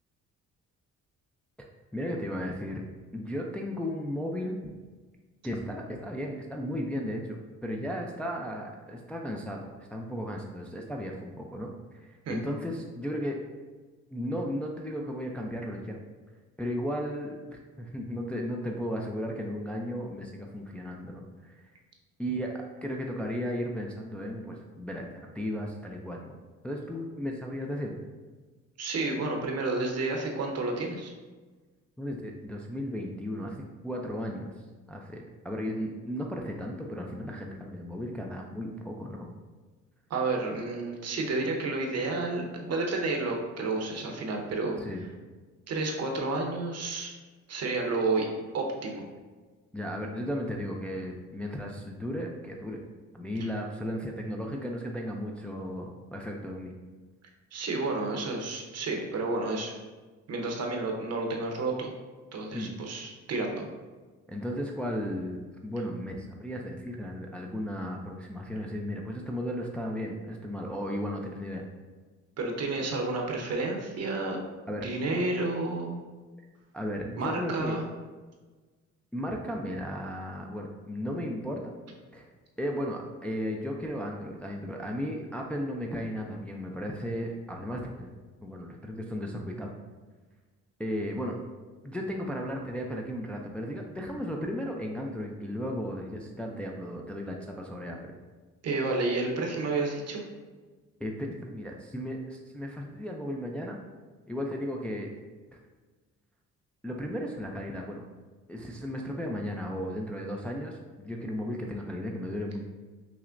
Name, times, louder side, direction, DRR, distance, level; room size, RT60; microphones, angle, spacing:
voice 1, 1.9-2.8 3.1-4.6 5.4-7.4 7.6-13.4 14.1-16.0 16.6-21.7 22.2-22.5 22.8-26.3 26.6-28.0 32.0-33.6 33.8-34.5 34.9-39.3 44.8-45.0 49.7-52.8 53.1-56.7 62.5-62.7 64.3-71.6 74.7-74.9 76.7-77.8 79.1-81.7 82.1-82.3 82.6-88.1 88.4-89.7 90.8-91.3 91.8-98.1 101.0-103.8 104.3-105.1 106.8-108.0 108.5-112.6, equal, 5° left, 0 dB, 0.3 m, -35 dB
voice 2, 28.8-31.1 40.1-44.8 45.7-47.1 47.5-48.3 48.5-49.0 57.5-59.7 60.3-61.9 62.3-63.7 72.4-74.4 74.7-76.0 77.2-77.8 98.6-100.2, right 3 dB, 55° right, 1 dB, 0.8 m, -30 dB
5.8 x 2.1 x 2.5 m, 1.3 s
cardioid pair, 90°, 30 cm